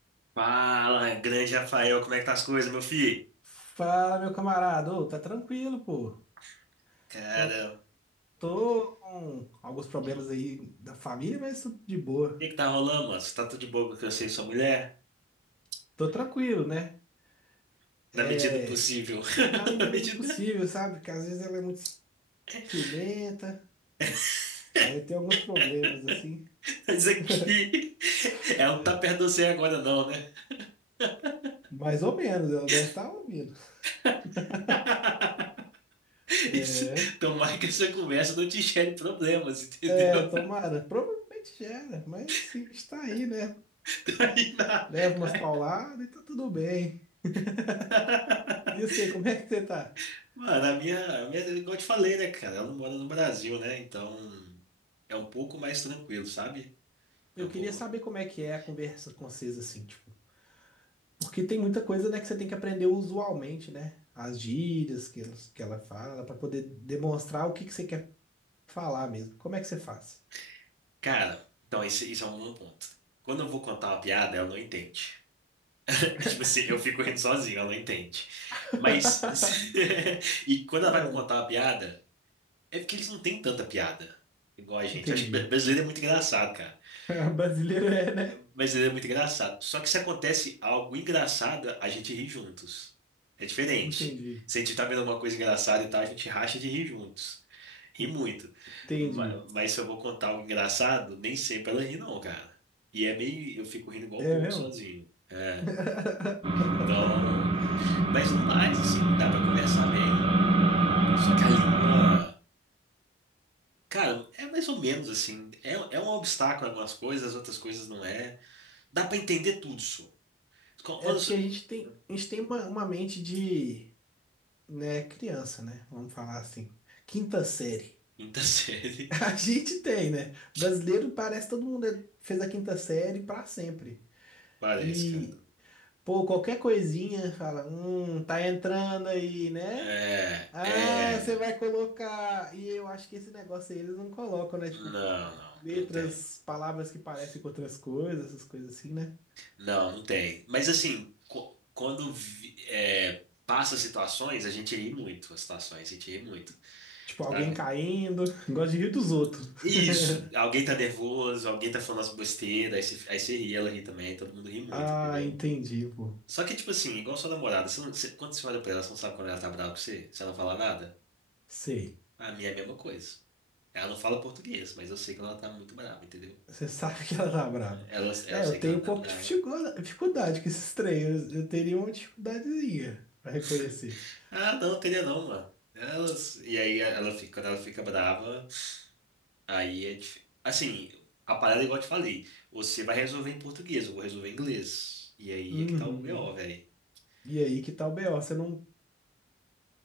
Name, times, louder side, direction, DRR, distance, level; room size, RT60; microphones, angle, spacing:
voice 1, 0.4-3.2 6.4-6.5 7.1-7.7 12.6-14.9 18.1-20.3 22.5-23.0 24.0-24.9 25.6-25.9 26.6-27.6 28.0-30.3 31.0-31.1 32.7-32.9 33.8-34.1 34.7-35.1 36.3-39.9 42.3-42.6 43.8-45.4 47.9-48.3 48.9-49.1 50.0-54.6 55.1-56.7 57.4-57.7 70.3-70.6 71.0-71.4 71.7-72.9 73.3-75.2 75.9-81.9 82.7-84.2 84.6-87.2 88.6-92.9 93.4-94.1 94.5-102.5 102.9-105.0 105.3-105.6 106.6-107.5 107.8-110.3 111.1-112.3 113.9-120.1 120.8-121.3 128.2-129.1 130.5-130.6 134.6-135.3 139.8-141.3 144.7-146.1 147.2-147.3 149.4-151.0 151.3-151.4 151.8-153.1 153.5-157.6 159.6-164.8 165.1-165.3 166.3-170.9 172.2-173.2 173.7-176.3 177.9-179.3 183.4-183.6 183.9-185.4 185.7-188.8 189.5-190.2 190.4-191.0 191.3-196.6, right 3 dB, 65° right, 3 dB, 2.3 m, -30 dB
voice 2, 3.6-6.2 7.4-7.5 8.4-12.4 16.0-17.0 18.1-18.8 19.6-21.9 22.7-23.6 24.8-26.4 27.3-27.5 28.2-28.4 31.7-33.8 34.6-34.7 36.5-37.1 39.9-43.5 44.9-47.0 47.2-47.9 48.7-49.9 57.4-60.0 61.2-68.0 68.8-70.2 76.2-76.3 78.5-79.6 80.8-81.2 85.1-85.4 87.1-88.4 93.8-94.4 98.0-98.1 98.8-99.4 104.2-104.7 105.6-107.1 107.6-107.9 121.0-123.8 124.7-127.9 129.1-132.0 132.2-133.9 134.2-134.5 134.8-135.3 135.6-139.9 140.5-144.9 145.2-145.3 145.6-149.1 157.1-160.2 164.7-166.1 171.5-171.9 176.5-183.9 195.5-196.3 197.2-198.7, equal, 5° left, 2 dB, 1.8 m, -32 dB
sound 1, 106.4-112.2, right 2 dB, 30° right, 1.2 m, -24 dB
7.9 x 7.1 x 4.2 m, 0.30 s
head